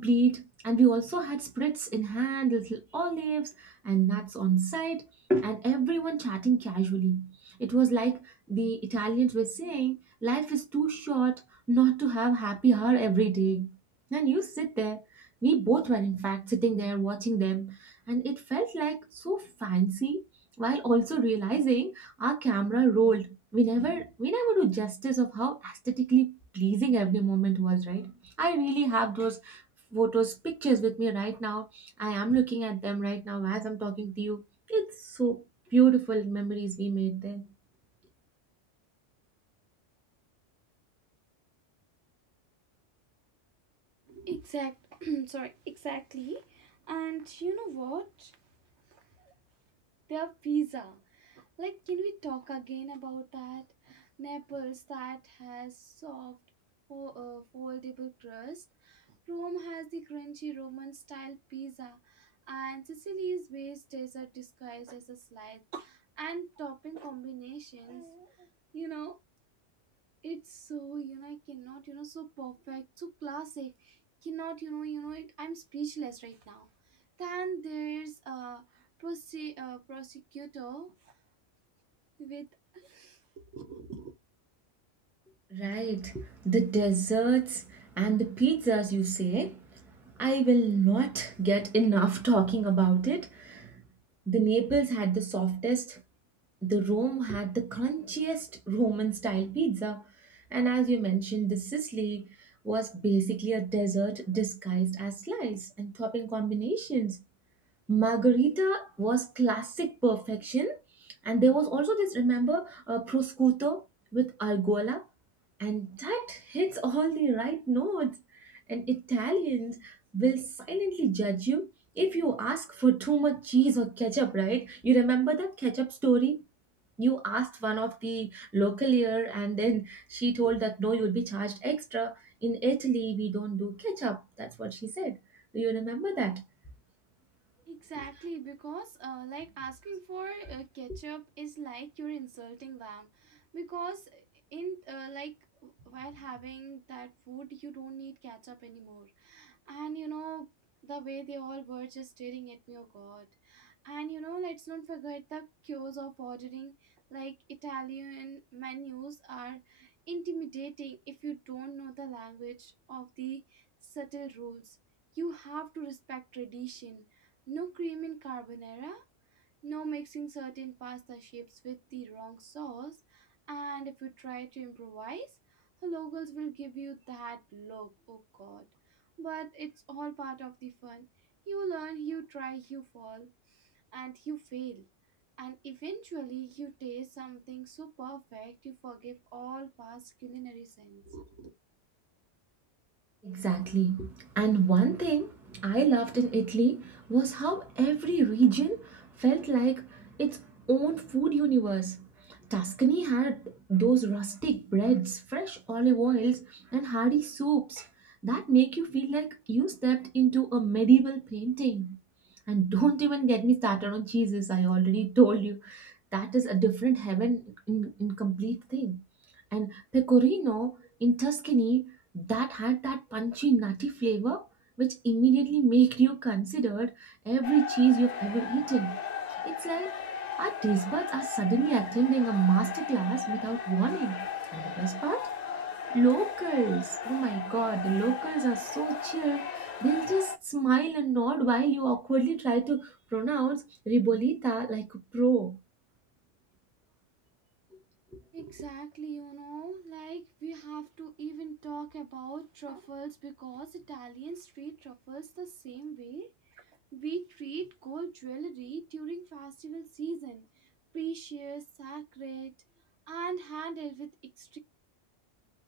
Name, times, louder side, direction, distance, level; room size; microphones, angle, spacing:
voice 1, 0.0-5.0 5.3-11.4 11.7-13.7 14.1-20.2 20.6-28.1 28.4-29.6 29.9-34.4 34.7-35.4 35.7-37.5 85.5-89.8 90.2-93.7 94.3-96.0 96.6-100.0 100.5-107.2 107.9-113.8 114.1-115.0 115.6-121.7 122.0-126.4 127.0-135.2 135.5-136.4 193.2-212.0 212.5-219.0 219.5-224.5 224.8-229.0 229.4-230.0 230.4-234.3 234.5-235.3 235.6-245.6, right 5 dB, ahead, 0.5 m, -27 dB
voice 2, 44.1-48.4 48.9-49.3 50.1-56.4 56.9-68.5 68.7-69.2 70.2-76.7 77.2-81.1 82.2-82.5 82.7-83.2 83.5-84.1 137.7-144.2 144.5-145.3 145.6-150.5 150.8-164.8 165.1-167.0 167.5-169.0 169.6-175.3 175.8-178.6 179.2-181.1 181.5-183.3 183.9-184.8 185.4-191.5 248.3-260.7 260.9-262.5 263.1-264.1 264.4-264.6, right 6 dB, 70° right, 1.0 m, -40 dB
sound 1, 227.4-240.4, left 7 dB, 65° left, 0.4 m, -36 dB
2.8 x 2.3 x 3.5 m
omnidirectional pair, 1.2 m